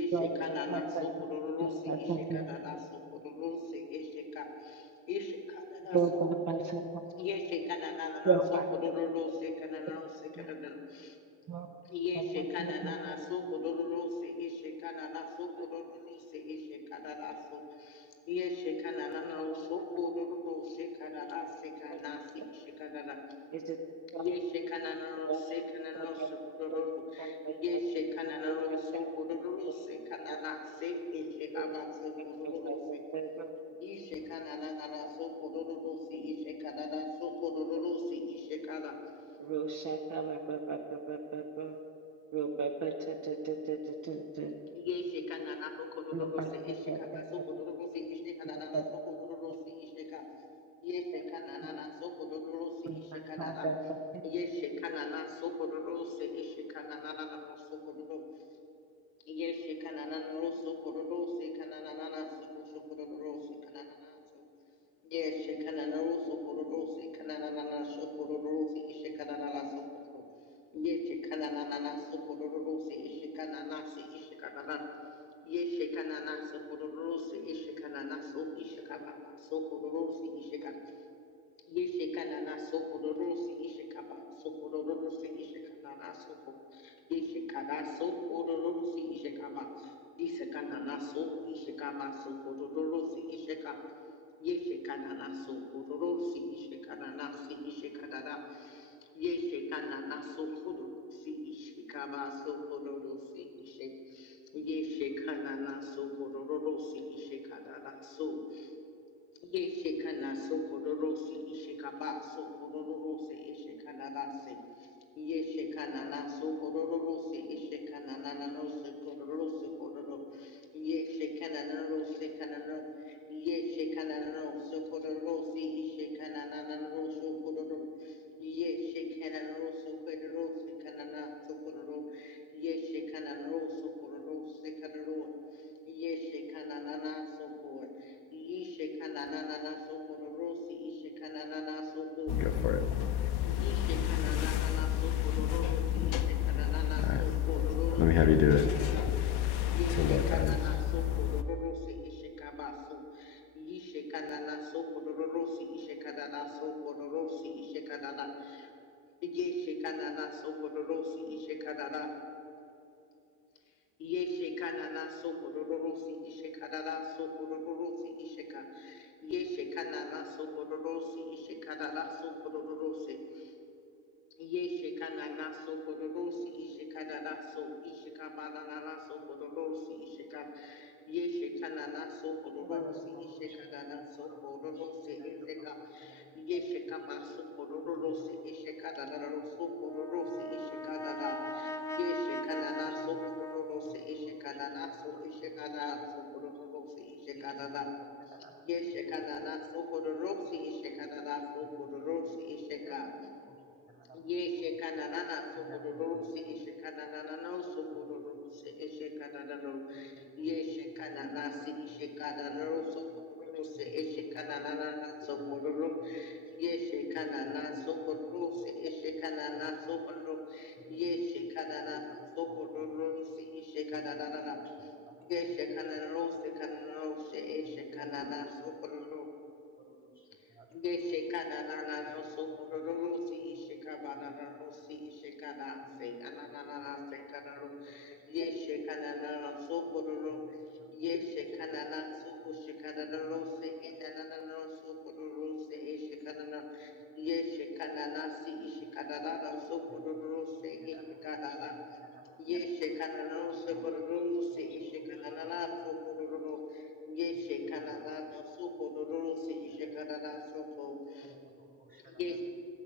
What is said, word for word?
Ishekadala sokororosi, ishekadala sokororosi, isheka, ishekadala sokororosi, yeshekadala sokororosi, kadalosi, kadalo, yeshekadala sokororosi, ishekadala sokororosi, ishekadala so, yeshekadala sokororosi, kadalasi, kadasi, ishekadala, yeshekadala sokororosi, yeshekadala sokororosi, kadalasi, ishekadala sokororosi, ishekadala sokororosi, ishekadala sokororosi, ishekadala, Roshakala Baba Baba Baba Roba Bata Tata Tata yeshekadala sokororosi, ishekadala sokororosi, ishekadala sokororosi, ishekadala, yeshekadala sokororosi, ishekadala, yeshekadala sokororosi, ishekadala sokororosi, yeshekadala sokororosi, kadalala sokororosi, kadalala, yeshekadala sokororosi, kadalala sokororosi, ishekadala sokororosi, yeshekadala sokororosi, ishekadala, ishekadala, yeshekadala sokororosi, ishekadala so, ishekadala sokororosi, ishekadala, yeshekadala sokororosi, ishekadala sokororosi, ishekadala soko, yeshekadala sokororosi, ishekadala, ishekadala so, ishekadala sokororosi, ishekadala, yeshekadala sokororosi, ishekadala, ishekadala, yeshekadala sokororosi, ishekadala sokororosi, ishekadala, yeshekadala sokororosi, ishekadala so, yeshekadala sokororosi, ishekadala sokororosi, ishekadala se, yeshekadala sokororosi, ishekadala sokororosi, yeshekadala sokororosi, yeshekadala sokororosi, ishekadala sokororosi, yeshekadala sokororosi, kadala sokororosi, yeshekadala sokororosi, kadalo, yeshekadala sokor, yeshekadala sokororosi, ishekadala sokor, go for it. Yeshekadala sokororosi, ishekadala sokororosi, let me have you do it. Yeshekadala sokororosi, ishekabaso, yeshekadala sokororosi, ishekadala sokororosi, ishekadala, yeshekadala sokororosi, ishekadala, yeshekadala sokororosi, ishekadala sokororosi, isheka, yeshekadala sokororosi, ishekadala sokororosi, yeshekadala sokororosi, ishekadala so, ishekabala sokororosi, isheka, yeshekadala sokororosi, ishekadala sokororosi, isheka, yeshekaba sokororosi, ishekadala sokororosi, ishekadala, yeshekadala sokororosi, ishekadala so, ishekadala sokororosi, ishekadala, yeshekadala sokororosi, ishekadala sokororosi, isheka, yeshekadala sokororosi, ishekadala sokororosi, ishekadala, yeshekadala ishekadala sokororosi, ishekadala sokororosi, yeshekadala sokororosi, ishekadala sokororosi, yeshekadala sokororosi, ishekadala, yeshekadalosi, kadalosi, ishekadala sokororosi, yeshekadala sokororosi, ishekabadalosi, ishekadase, ananase, kadalosi, yeshekadala sokororosi, yeshekadala sokoshekadalosi, inanana sokororosi, ishekadala, yeshekadala si, ishekadala sokororosi, ishekadala, yeshekadala sokororosi, ishekadala sokororosi, yeshekadala sokororosi, ishekadala sokororosi,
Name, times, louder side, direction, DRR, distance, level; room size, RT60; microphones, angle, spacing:
voice 1, 0.0-6.3 7.2-11.2 11.9-23.2 24.1-33.0 33.8-38.9 44.7-50.2 50.8-53.7 54.2-58.2 59.3-64.4 65.0-70.2 70.7-74.8 75.4-80.8 81.7-93.8 94.4-108.7 109.4-114.9 115.2-142.4 143.4-149.0 149.6-158.7 159.2-162.1 164.0-173.5 174.4-182.9 183.2-197.9 198.3-198.4 198.6-203.1 204.1-213.1 213.4-224.9 225.2-229.3 230.7-240.4 240.9-251.0 251.2-252.0 252.4-261.3 262.1-262.4, left 4 dB, 70° left, 6 dB, 1.2 m, -38 dB
voice 2, 0.7-1.0 1.9-2.4 5.9-6.8 8.3-8.6 11.5-11.7 12.6-12.7 19.5-19.6 21.9-22.0 23.5-23.8 24.1-24.2 25.3-25.4 26.2-26.3 26.7-26.8 27.2-27.5 28.7-28.8 30.3-30.4 31.5-31.6 32.7-33.5 39.4-40.8 41.1-41.8 42.3-43.8 44.1-44.5 46.1-46.5 46.9-47.2 48.7-48.8 52.9-53.0 53.4-53.8, right 4 dB, 35° right, 5 dB, 0.9 m, -34 dB
Roll Over in Bed Sequence, 142.3-151.4, left 11 dB, 50° left, 0.7 m, -29 dB
voice 3, 182.6-183.2 183.5-183.6 184.3-184.9 185.2-185.3 186.0-186.1 192.8-193.1 193.9-194.0 197.6-197.7 198.3-198.6 202.8-203.3 203.9-204.1 205.6-205.9 210.1-210.2 214.5-214.6 217.4-217.8 220.8-221.0 222.5-222.8 224.4-224.6 225.1-225.3 228.0-228.1 229.9-230.2 230.6-230.7 232.0-232.1 237.5-237.7 240.8-240.9 243.2-243.4 250.9-251.2 252.1-252.2 253.7-253.8 257.9-258.0 261.3-262.2, right 3 dB, 15° right, 2 dB, 2.6 m, -55 dB
Brass instrument, 189.8-194.3, equal, 5° left, 0.4 m, -40 dB
12.0 x 7.1 x 8.2 m, 2.7 s
figure-of-eight pair, 45°, 49 cm